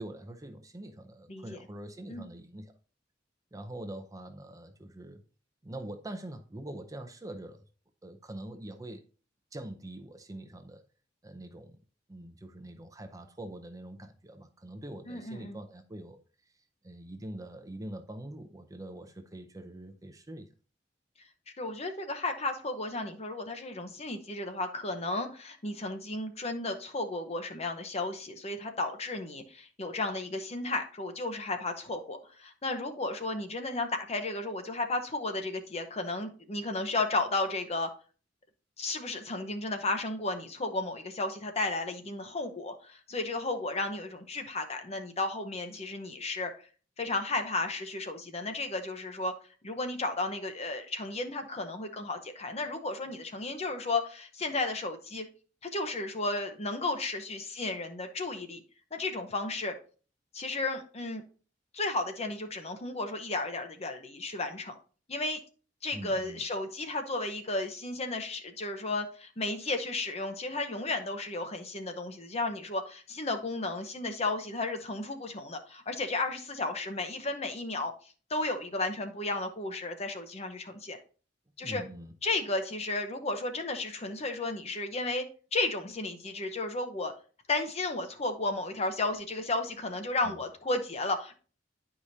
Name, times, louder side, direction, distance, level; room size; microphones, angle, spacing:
voice 1, 0.0-2.7 3.5-5.2 5.6-7.7 8.0-9.0 9.5-10.8 11.2-11.8 12.1-16.2 16.8-20.5 65.9-66.4 81.6-82.1 90.2-90.4, right 1 dB, 20° right, 0.6 m, -44 dB
voice 2, 1.3-1.6 2.1-2.3 15.1-15.6 21.6-37.9 38.8-46.5 47.0-49.3 49.6-55.2 55.7-58.6 58.9-59.7 60.3-61.2 61.7-64.8 65.1-65.4 65.8-77.9 78.3-81.0 81.6-81.8 82.2-85.3 85.5-87.1 87.5-91.3, left 2 dB, 35° left, 0.9 m, -33 dB
10.0 x 4.9 x 2.8 m
head